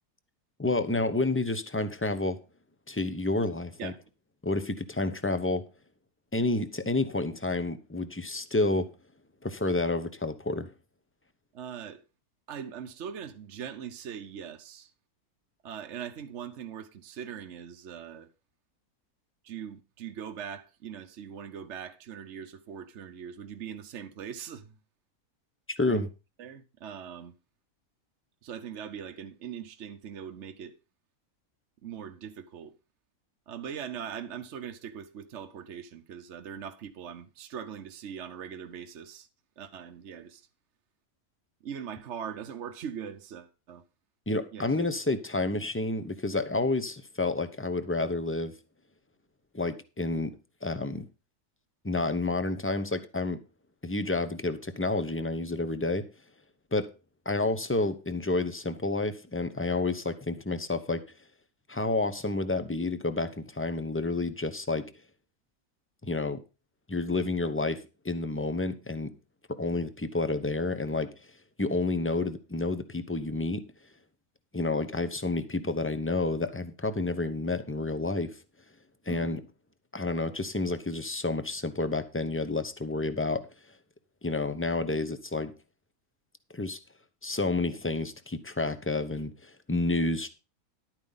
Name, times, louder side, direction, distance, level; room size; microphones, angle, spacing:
voice 1, 0.6-2.4 2.9-3.9 4.4-5.6 6.3-8.9 9.4-10.7 25.8-26.1 44.3-48.5 49.5-51.0 51.8-53.4 53.8-56.1 56.7-56.9 57.3-61.0 61.7-64.8 66.0-66.4 66.9-69.1 69.5-71.1 71.6-73.7 74.5-78.3 79.1-79.4 79.9-83.5 84.2-85.5 86.5-86.8 87.2-90.3, left 2 dB, 15° left, 0.5 m, -29 dB
voice 2, 11.5-12.0 12.5-14.9 15.6-18.3 19.4-24.8 25.9-26.1 26.4-27.3 28.4-30.8 31.8-32.8 33.5-39.3 39.6-40.5 41.6-43.8 44.5-45.2 79.1-79.3, right 8 dB, 55° right, 1.0 m, -41 dB
11.5 x 9.0 x 3.9 m
omnidirectional pair, 1.6 m